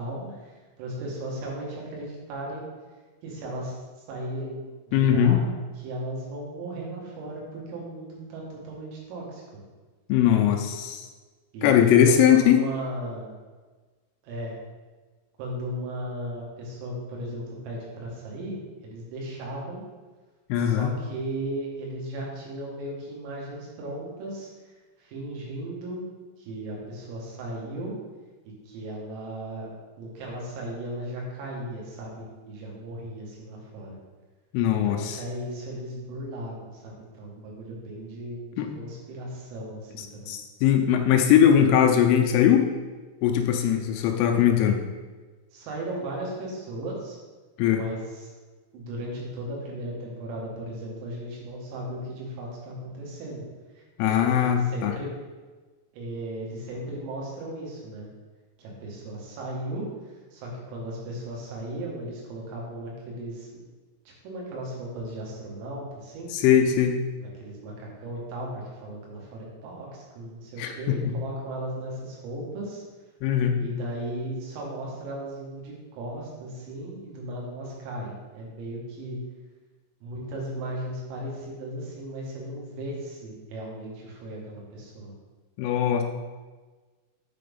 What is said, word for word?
para as pessoas realmente acreditarem que se elas saírem de lá, Uhum. que elas vão morrer lá fora porque o mundo tá totalmente tóxico. Nossa. E Cara, aí quando interessante, hein? uma é, quando uma pessoa, por exemplo, pede para sair, eles deixavam, só Aham. que eles já tinham meio que imagens prontas, fingindo que a pessoa saiu e que ela, no que ela saía, ela já caía, sabe? E já morria assim lá fora. Então Nossa. até isso eles burlavam, sabe? Então é um bagulho bem de, de conspiração assim também. Sim, ma- mas teve algum caso de alguém que saiu? Ou tipo assim, você só tá comentando? Saíram várias pessoas, É. mas durante toda a primeira temporada, por exemplo, a gente não sabe o que de fato está acontecendo. Eles Ah, tá. sempre, eh, eles sempre mostram isso, né? Que a pessoa saiu, só que quando as pessoas saíam, eles colocavam naqueles, tipo naquelas roupas de astronauta, assim, Sei, sei. naqueles macacão e tal, porque falam que lá fora é tóxico, não sei o quê, e colocam elas nessas roupas. Uhum. E daí só mostra elas vindo de costas, assim, e do nada elas caem. É meio que muitas imagens parecidas assim, mas você não vê se realmente foi aquela pessoa. Nossa.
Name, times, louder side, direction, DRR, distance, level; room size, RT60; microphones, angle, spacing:
voice 1, 0.0-2.6 3.2-5.4 5.8-9.6 11.5-13.3 14.2-14.6 15.4-19.8 20.6-24.5 25.0-26.0 26.4-28.0 28.5-29.7 30.0-34.0 34.8-40.4 45.5-47.2 47.7-48.3 48.7-53.5 54.0-55.1 55.9-58.1 58.6-63.5 64.1-66.3 67.2-72.8 73.6-79.2 80.0-85.1, right 1 dB, 80° right, -3 dB, 4.4 m, -36 dB
voice 2, 4.9-5.4 10.1-11.1 11.6-12.6 20.5-20.9 34.5-35.2 38.6-38.7 40.0-42.7 43.2-44.8 47.6-47.8 54.0-55.0 66.3-67.0 70.6-71.1 73.2-73.6 85.6-86.0, left 9 dB, 85° left, 3 dB, 3.0 m, -20 dB
8.6 x 4.3 x 5.3 m, 1.3 s
omnidirectional pair, 5.9 m